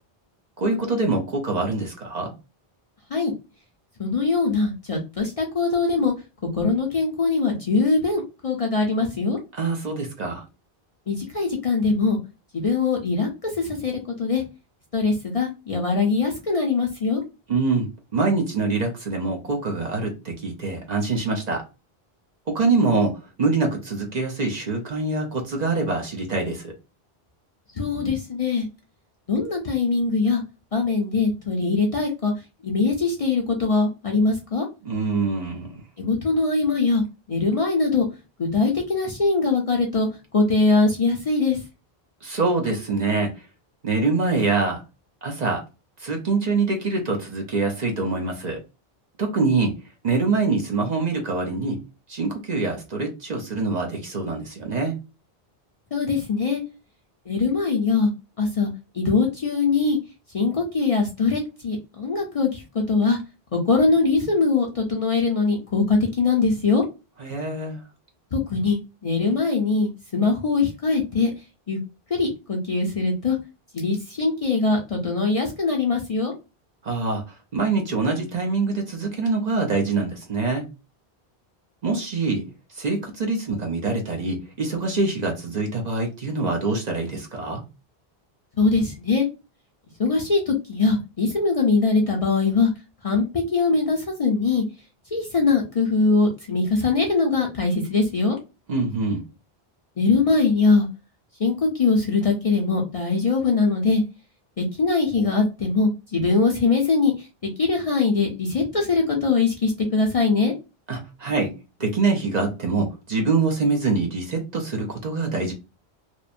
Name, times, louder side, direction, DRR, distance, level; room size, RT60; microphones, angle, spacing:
voice 1, 0.6-2.3 9.6-10.4 17.5-21.6 22.5-26.7 34.8-35.7 42.2-43.4 43.8-44.8 45.2-45.6 46.0-48.6 49.2-49.8 50.0-51.8 52.1-55.0 67.2-67.8 76.8-80.7 81.8-87.6 98.7-99.2 110.9-111.5 111.8-115.5, right 3 dB, 50° right, 1 dB, 0.7 m, -24 dB
voice 2, 4.0-6.1 6.5-9.4 11.1-12.2 12.5-14.4 14.9-17.2 27.7-28.7 29.3-30.4 30.7-32.3 32.6-34.7 36.0-38.0 38.4-41.6 55.9-56.6 57.3-58.1 58.4-60.0 60.3-63.2 63.5-66.8 68.3-71.3 71.7-71.8 72.1-73.4 73.7-76.3 88.6-89.3 90.0-92.7 93.0-94.6 95.1-98.4 100.0-100.9 101.4-104.0 104.6-107.3 107.6-110.5, left 4 dB, 45° left, 0 dB, 0.5 m, -22 dB
2.9 x 2.1 x 2.4 m, 0.28 s
omnidirectional pair, 1.0 m